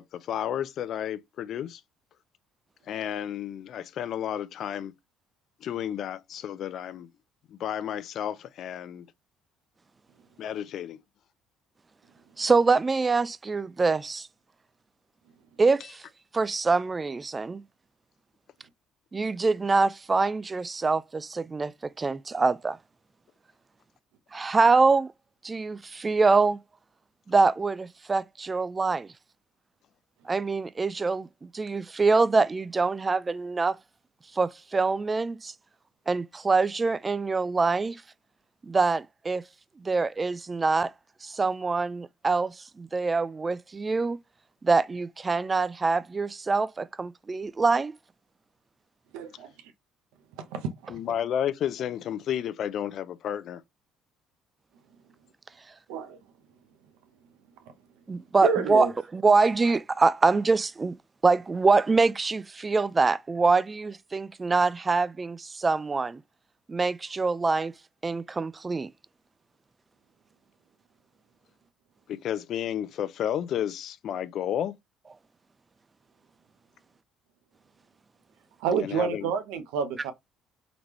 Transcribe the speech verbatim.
the flowers that I produce. And I spend a lot of time doing that so that I'm by myself and meditating. So let me ask you this. If for some reason you did not find yourself a significant other, how do you feel that would affect your life? I mean, is your do you feel that you don't have enough fulfillment and pleasure in your life, that if there is not someone else there with you, that you cannot have yourself a complete life? My life is incomplete if I don't have a partner. But what, why do you, I, I'm just, like, what makes you feel that? Why do you think not having someone makes your life incomplete? Because being fulfilled is my goal. I would And join a having gardening club if I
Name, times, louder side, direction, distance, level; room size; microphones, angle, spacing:
voice 1, 0.0-1.8 2.9-4.9 5.6-7.1 7.5-9.1 10.4-11.0 50.9-53.6 72.1-74.7 78.8-79.3, left 10 dB, 60° left, 0.5 m, -32 dB
voice 2, 12.4-14.3 15.6-16.0 16.3-17.6 19.1-22.8 24.3-25.1 25.4-26.6 27.3-29.1 30.3-33.8 34.3-35.5 36.1-38.0 38.6-39.4 39.8-40.9 41.2-44.2 44.6-47.9 58.1-58.9 59.1-60.9 61.2-66.2 66.7-67.7 68.0-68.9, right 4 dB, 25° right, 0.4 m, -24 dB
voice 3, 49.1-49.5 50.4-50.9 55.9-56.2 58.4-58.9 78.6-80.1, right 6 dB, 90° right, 0.8 m, -29 dB
4.0 x 3.4 x 3.0 m
supercardioid pair, 90°, 0 cm